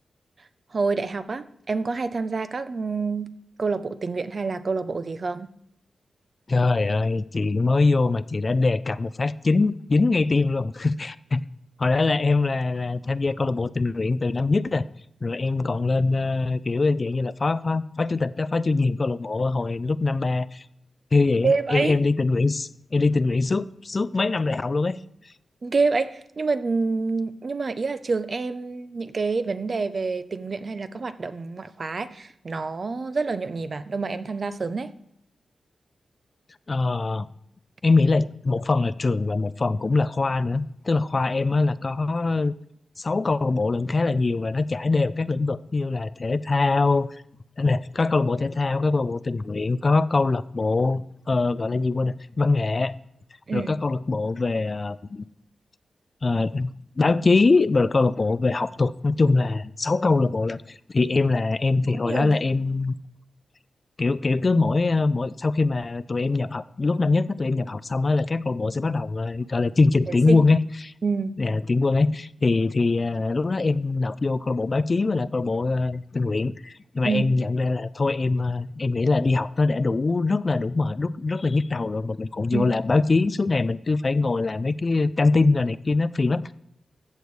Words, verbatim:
Hồi đại học á, em có hay tham gia các ừm, câu lạc bộ tình nguyện hay là câu lạc bộ gì không? Trời ơi, chị mới vô mà chị đã đề cập một phát chính dính ngay tim luôn. Hồi đó là em là, là tham gia câu lạc bộ tình nguyện từ năm nhất rồi. Rồi em còn lên ờ, kiểu dạng như là phó phó phó chủ tịch đó, phó chủ nhiệm câu lạc bộ hồi lúc năm ba. Như vậy Ghê em em vậy, đi tình nguyện em đi tình nguyện suốt suốt mấy năm đại học luôn ấy. ghê vậy. Nhưng mà nhưng mà ý là trường em những cái vấn đề về tình nguyện hay là các hoạt động ngoại khóa ấy, nó rất là nhộn nhịp à, đâu mà em tham gia sớm đấy. Ờ, em nghĩ là một phần là trường và một phần cũng là khoa nữa, tức là khoa em á là có sáu câu lạc bộ lận, khá là nhiều và nó trải đều các lĩnh vực như là thể thao nè, có câu lạc bộ thể thao, có câu lạc bộ tình nguyện, có câu lạc bộ ờ, gọi là gì quên rồi, văn nghệ, rồi có câu Ừ. lạc bộ về ờ, ờ, báo chí, rồi câu lạc bộ về học thuật. Nói chung là sáu câu lạc bộ lận. Thì em là em thì Cũng hồi đó nhiều là nhỉ. em kiểu kiểu cứ mỗi ờ, mỗi sau khi mà tụi em nhập học lúc năm nhất á, tụi em nhập học xong á là các câu lạc bộ sẽ bắt đầu ờ, gọi là chương trình Tuyển tuyển quân ấy. sinh. Ừ. À, tuyển quân ấy thì thì à, lúc đó em nộp vô câu lạc bộ báo chí với lại câu lạc bộ ờ, tình nguyện. Nhưng mà Ừ. em nhận ra là thôi em ờ, em nghĩ là đi học nó đã đủ, rất là đủ mệt, rất rất là nhức đầu rồi, mà mình còn Ừ. vô làm báo chí suốt ngày mình cứ phải ngồi làm mấy cái căng tin rồi này kia nó phiền lắm.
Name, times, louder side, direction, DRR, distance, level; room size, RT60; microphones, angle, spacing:
voice 1, 0.4-5.5 21.4-22.0 25.6-34.9 53.5-53.7 62.0-62.4 70.1-70.4 71.0-71.4 77.0-77.3 82.5-82.8, right 4 dB, 45° right, 12 dB, 0.5 m, -27 dB
voice 2, 6.5-11.5 11.8-14.8 15.2-20.6 21.1-25.0 36.7-37.3 37.8-42.5 43.0-47.2 47.6-52.9 53.5-55.2 56.2-56.7 57.0-62.9 64.0-70.9 71.4-86.5, left 3 dB, 35° left, 16 dB, 0.3 m, -23 dB
15.0 x 6.8 x 3.2 m, 0.78 s
wide cardioid pair, 95°, 0 cm